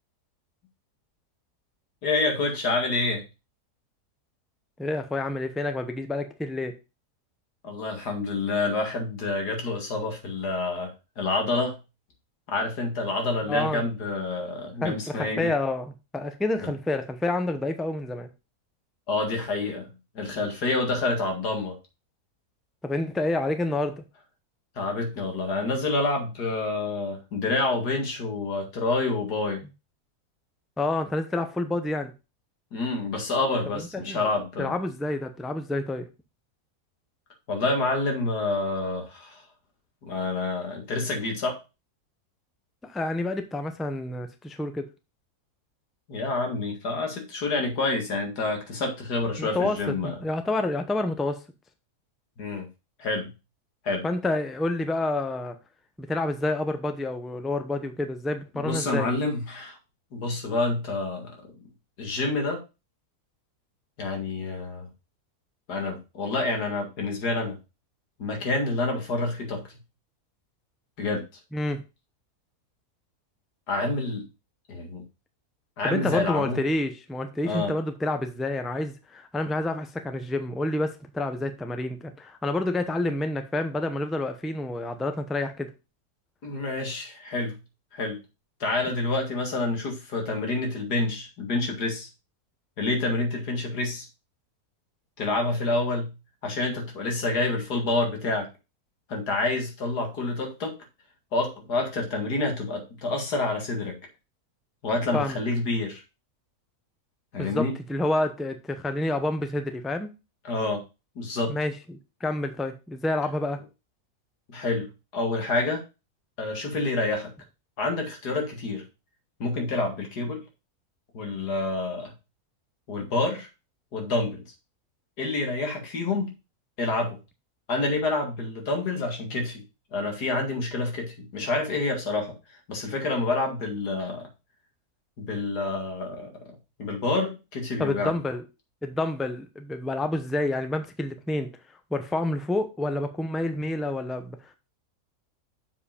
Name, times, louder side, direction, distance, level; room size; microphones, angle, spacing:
voice 1, 2.0-3.2 7.6-11.8 12.5-15.5 19.1-21.8 24.8-29.6 32.7-34.7 37.5-39.4 40.0-41.6 46.1-50.1 52.4-52.7 53.0-53.3 53.8-54.0 58.5-59.8 60.1-61.4 62.0-62.6 64.0-64.9 65.7-67.6 68.2-69.6 71.0-71.2 73.7-74.2 74.7-75.0 75.8-76.6 77.4-77.7 86.4-87.6 87.9-88.2 88.6-92.1 92.8-94.1 95.2-96.1 96.4-98.5 99.1-100.8 101.3-104.0 104.8-106.0 107.3-107.7 110.4-110.8 111.2-111.6 114.5-114.9 115.1-115.8 116.4-117.3 117.8-118.8 119.4-120.4 121.1-122.1 122.9-123.5 123.9-124.4 125.2-126.3 126.8-127.2 127.7-129.6 129.9-132.3 132.7-134.3 135.2-136.3 136.8-138.2, left 2 dB, 85° left, 2.5 m, -28 dB
voice 2, 4.8-6.8 13.5-13.8 14.8-18.3 22.8-24.0 30.8-32.1 33.9-34.3 34.6-36.1 42.8-44.9 49.4-51.4 54.0-55.6 56.0-59.1 71.5-71.8 75.8-85.7 105.1-105.4 107.4-110.1 111.5-113.6 137.8-138.4 138.8-141.5 141.9-144.6, left 2 dB, ahead, 0.4 m, -28 dB
7.0 x 5.0 x 5.1 m
omnidirectional pair, 1.7 m